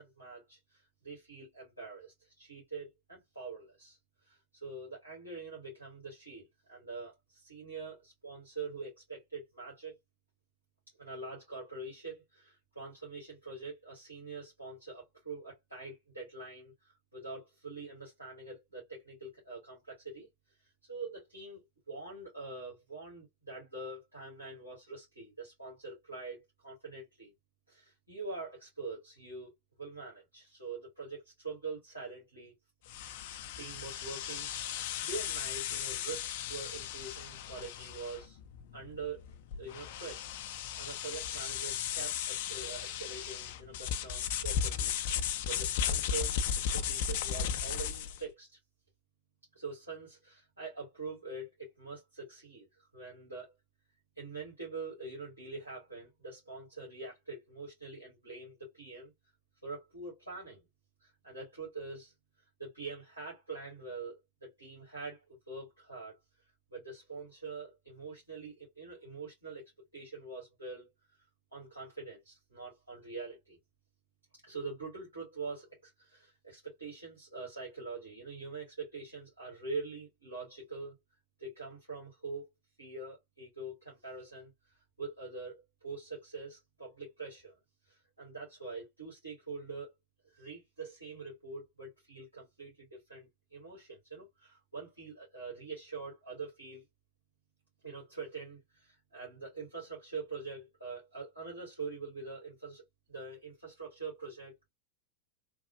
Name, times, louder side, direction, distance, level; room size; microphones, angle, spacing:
voice 1, 0.0-4.0 4.2-10.0 11.0-20.3 20.8-27.3 27.7-29.5 29.8-32.5 33.6-38.4 38.7-39.3 39.5-40.2 40.5-45.2 45.5-46.4 46.7-48.6 49.5-53.5 54.1-59.1 59.6-60.6 61.0-62.1 62.6-66.2 66.7-70.9 71.5-73.6 74.4-81.0 81.4-82.5 82.8-87.5 87.9-89.9 90.3-96.8 97.8-102.8 103.1-104.7, right 4 dB, 85° right, 1.7 m, -44 dB
sound 1, 32.9-48.2, left 9 dB, 50° left, 0.4 m, -36 dB
3.5 x 2.3 x 2.2 m
figure-of-eight pair, 90°, 0 cm